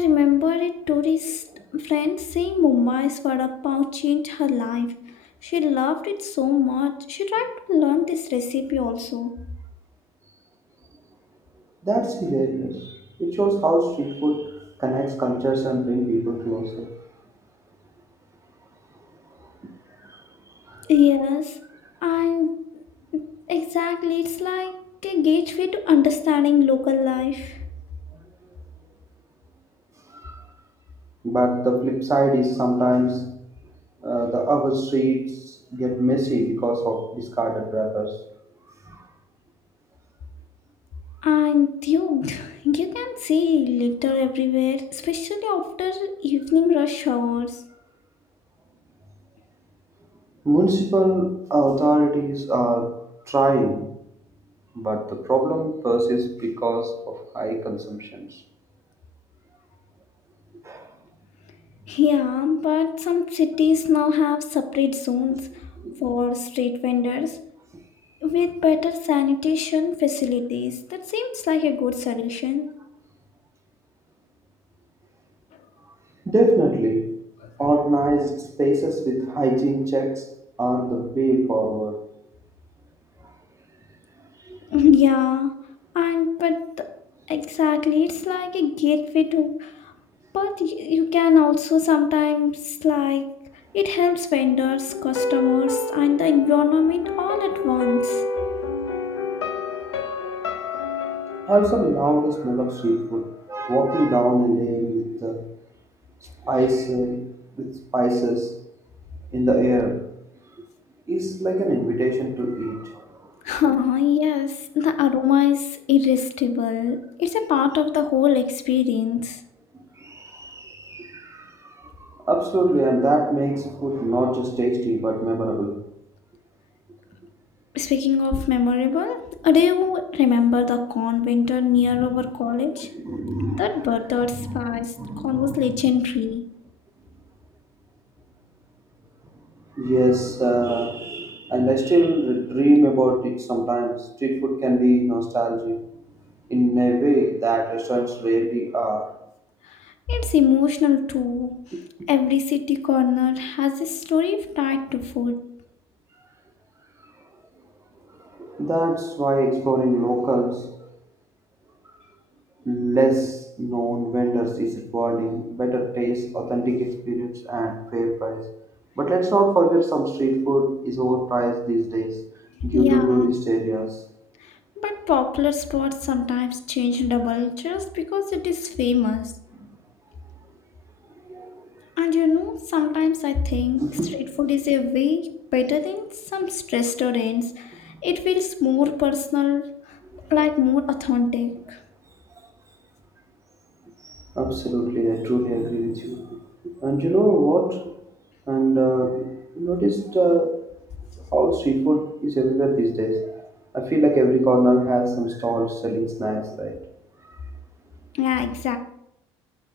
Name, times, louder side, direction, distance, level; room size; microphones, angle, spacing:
voice 1, 0.0-1.4 1.7-4.9 5.4-9.3 20.9-21.6 22.0-22.5 23.1-23.2 23.5-24.7 25.0-27.6 41.2-47.6 61.9-65.5 66.0-67.4 68.2-72.7 84.7-85.5 85.9-86.6 87.3-89.7 90.3-93.3 93.7-98.2 113.4-119.4 127.7-129.2 129.4-132.9 133.6-134.9 135.2-136.4 150.1-151.6 152.1-155.4 172.7-173.3 174.8-179.3 182.0-186.0 186.3-189.6 190.3-191.8 208.2-208.8, left 8 dB, 55° left, 1.1 m, -22 dB
voice 2, 11.8-16.9 19.6-19.7 20.0-20.2 20.7-20.9 30.2-30.4 31.2-33.4 34.0-38.2 38.9-39.0 50.4-53.0 53.3-53.9 54.7-58.4 60.6-60.9 65.8-66.1 76.2-77.2 77.6-82.0 84.4-84.6 101.5-105.5 106.4-107.3 107.6-108.5 109.3-110.1 111.1-113.1 120.0-125.8 132.1-132.2 132.9-133.6 134.1-135.6 139.8-145.8 146.5-149.1 158.4-160.8 162.6-168.5 169.0-172.2 172.6-174.0 181.3-181.6 183.8-184.2 190.2-190.3 194.0-196.4 196.6-197.9 198.5-200.6 201.3-203.5 203.7-206.8, right 1 dB, 20° right, 1.5 m, -22 dB
sound 1, 94.4-103.3 103.7-103.8, left 3 dB, 90° left, 0.6 m, -29 dB
12.5 x 6.4 x 2.6 m
hypercardioid pair, 60°, 14 cm